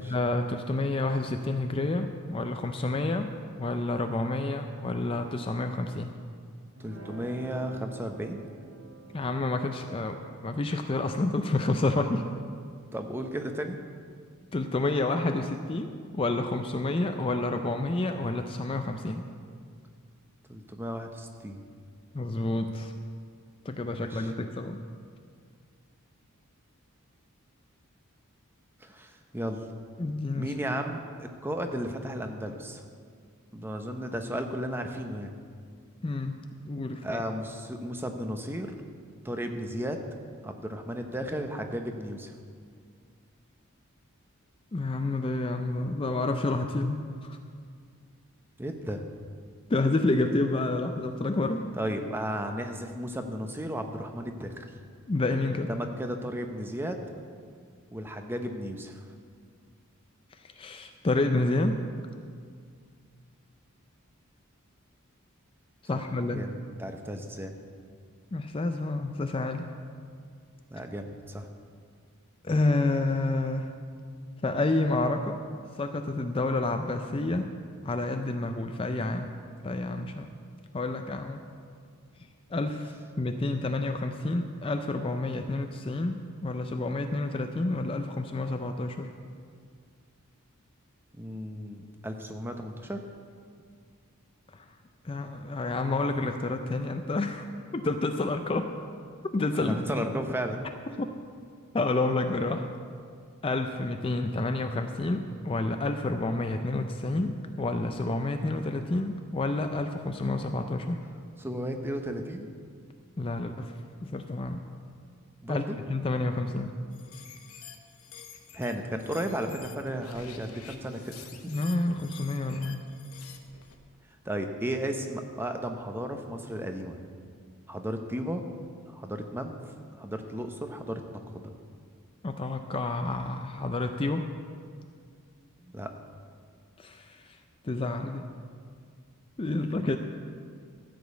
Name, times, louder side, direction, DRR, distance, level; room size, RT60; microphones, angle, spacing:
voice 1, 0.0-3.3 3.6-6.1 9.1-12.2 14.5-15.9 16.1-19.2 22.1-22.9 23.7-24.8 30.0-30.5 36.0-36.4 36.6-37.2 44.7-47.4 49.7-51.7 55.1-55.7 60.6-61.8 65.9-66.5 68.3-69.7 72.4-73.7 74.4-75.4 75.8-77.5 77.8-79.3 79.6-80.3 80.7-81.4 82.5-89.1 94.5-94.7 95.0-97.5 97.7-98.7 99.3-100.1 100.9-101.1 101.7-102.7 103.4-111.0 113.2-113.7 114.0-114.6 115.5-116.7 121.5-122.8 132.2-134.3 136.8-137.4 137.6-138.3 139.4-140.0, left 2 dB, 25° left, 6 dB, 0.4 m, -29 dB
Guitar, 6.7-13.9, right 3 dB, 80° right, 3.0 m, -50 dB
voice 2, 6.8-8.4 12.9-13.8 20.5-21.6 23.9-24.3 28.8-29.6 30.3-32.8 33.5-35.3 37.0-38.8 39.2-40.0 40.4-42.3 48.6-49.0 51.8-54.7 55.7-57.1 57.9-59.1 65.9-66.5 66.8-67.5 70.7-71.5 91.1-93.0 99.6-100.6 111.4-112.5 115.4-115.8 118.5-121.3 124.2-127.0 127.7-128.5 128.9-129.6 129.9-131.5 135.6-135.9, equal, 10° right, 5 dB, 0.7 m, -34 dB
sound 1, 116.9-123.8, left 7 dB, 80° left, 1.0 m, -49 dB
14.0 x 5.2 x 8.1 m, 2.1 s
head